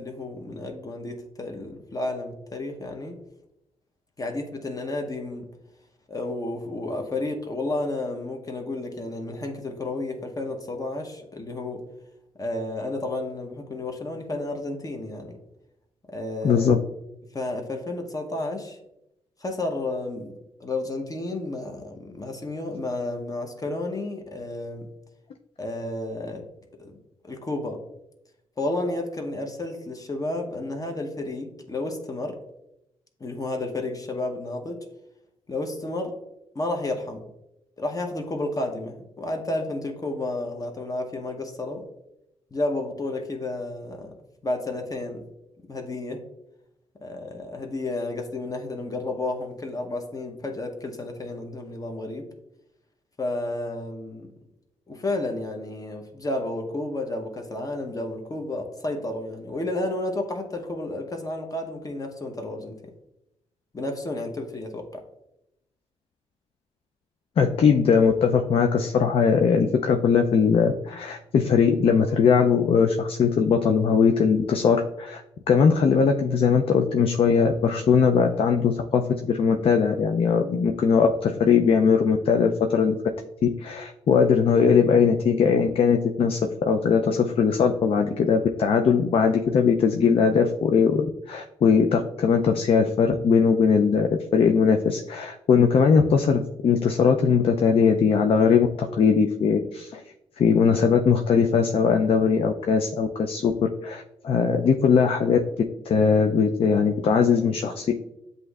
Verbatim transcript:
اللي هو من أقوى أندية في العالم التاريخ يعني، قاعد يثبت إن نادي وفريق. والله أنا ممكن أقول لك يعني من حنكة الكروية في ألفين وتسعة عشر اللي هو آه أنا طبعا بحكم إني برشلوني فأنا أرجنتيني يعني. آه بالظبط. ففي ألفين وتسعة عشر خسر آه الأرجنتين مع مع سيميو مع مع سكالوني آه آه الكوبا. فوالله اني اذكر اني ارسلت للشباب ان هذا الفريق لو استمر، اللي هو هذا الفريق الشباب الناضج، لو استمر ما راح يرحم، راح ياخذ الكوبا القادمة. وعاد تعرف انت الكوبا الله يعطيهم العافية ما قصروا، جابوا بطولة كذا بعد سنتين هدية آه هدية يعني قصدي من ناحية انهم قربوهم كل اربع سنين، فجأة كل سنتين عندهم نظام غريب. ف وفعلا يعني جابوا الكوبا، جابوا كأس العالم، جابوا الكوبا، سيطروا يعني. والى الان وانا اتوقع حتى الكوبا كأس العالم القادم ممكن ينافسون ترى الارجنتين، بنافسون يعني توب ثلاثة اتوقع. أكيد متفق معاك الصراحة. الفكرة كلها في ال- في الفريق لما ترجع له شخصية البطل وهوية الانتصار. كمان خلي بالك انت زي ما انت قلت من شوية، برشلونة بقت عنده ثقافة الريمونتادا، يعني ممكن هو أكتر فريق بيعمل ريمونتادا الفترة اللي فاتت دي، وقادر إن هو يقلب أي نتيجة أيا كانت اتنين صفر أو تلاتة صفر لصالحه، بعد كده بالتعادل، وبعد كده بتسجيل أهداف وكمان توسيع الفرق بينه وبين ال- الفريق المنافس. وإنه كمان ينتصر في الانتصارات المتتالية دي على غريمه التقليدي في في مناسبات مختلفة، سواء دوري أو كاس أو كاس سوبر. آه، دي كلها حاجات بت بت يعني بتعزز من شخصية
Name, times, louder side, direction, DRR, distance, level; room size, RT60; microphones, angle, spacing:
voice 1, 0.0-3.2 4.2-5.5 6.1-11.8 12.4-15.4 16.1-16.7 17.3-18.8 19.4-20.3 20.6-24.9 25.6-26.4 26.8-27.0 27.2-27.8 28.6-32.3 33.2-34.8 35.5-36.1 36.5-37.2 37.8-41.8 42.5-44.1 44.4-45.2 45.7-46.2 47.0-52.2 53.2-54.3 54.9-62.8 63.7-65.0, left 2 dB, 30° left, 3 dB, 0.8 m, -31 dB
voice 2, 16.4-16.8 67.4-75.2 75.5-83.0 83.6-100.0 100.4-103.5 103.8-105.4 105.9-107.9, left 6 dB, 55° left, 5 dB, 0.4 m, -20 dB
7.7 x 2.6 x 2.3 m, 0.87 s
cardioid pair, 60°, 11 cm